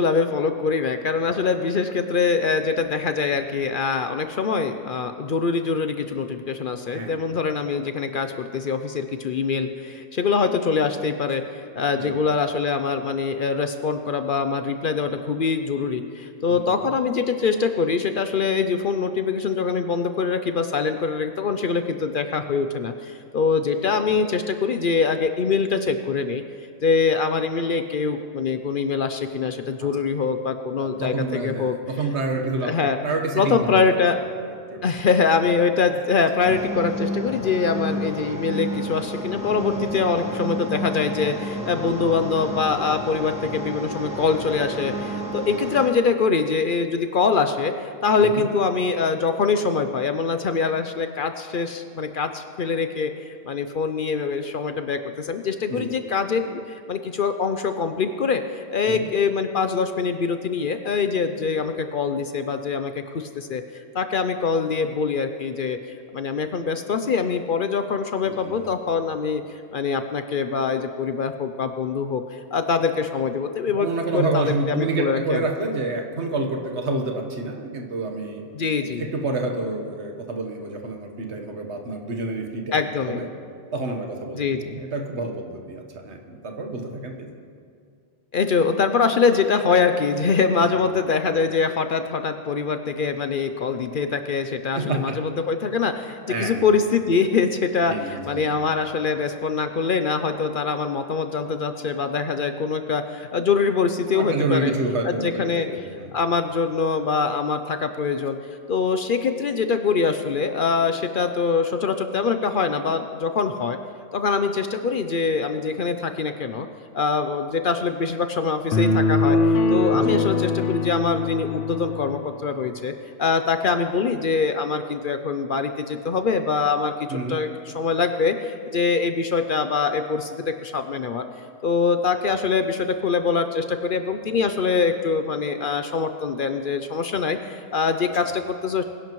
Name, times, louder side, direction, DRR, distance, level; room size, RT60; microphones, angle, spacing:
voice 1, 0.0-26.4 26.8-31.8 32.6-33.0 33.4-34.2 34.8-63.6 63.9-65.8 66.1-73.9 74.1-75.4 78.5-79.1 82.7-83.2 84.3-84.6 88.3-104.7 105.0-105.7 106.1-108.4 108.7-113.8 114.1-116.7 116.9-122.9 123.2-127.5 127.7-131.2 131.6-138.8, left 5 dB, 55° left, 8 dB, 0.7 m, -24 dB
voice 2, 6.9-7.3 12.0-12.1 16.5-16.8 29.8-29.9 30.8-34.1 34.4-34.9 39.8-40.0 48.2-48.5 55.7-55.9 58.9-59.1 68.2-68.6 73.8-78.5 78.8-83.3 83.7-87.3 90.6-90.7 94.7-95.2 96.3-96.6 97.8-98.6 104.1-106.1 119.9-120.2 127.1-127.4, right 3 dB, 70° right, 3 dB, 1.5 m, -28 dB
sound 1, 36.4-45.9, right 1 dB, 5° right, 1.5 m, -31 dB
sound 2, 118.7-122.3, left 3 dB, 85° left, 1.2 m, -22 dB
21.5 x 11.0 x 3.1 m, 2.4 s
omnidirectional pair, 1.2 m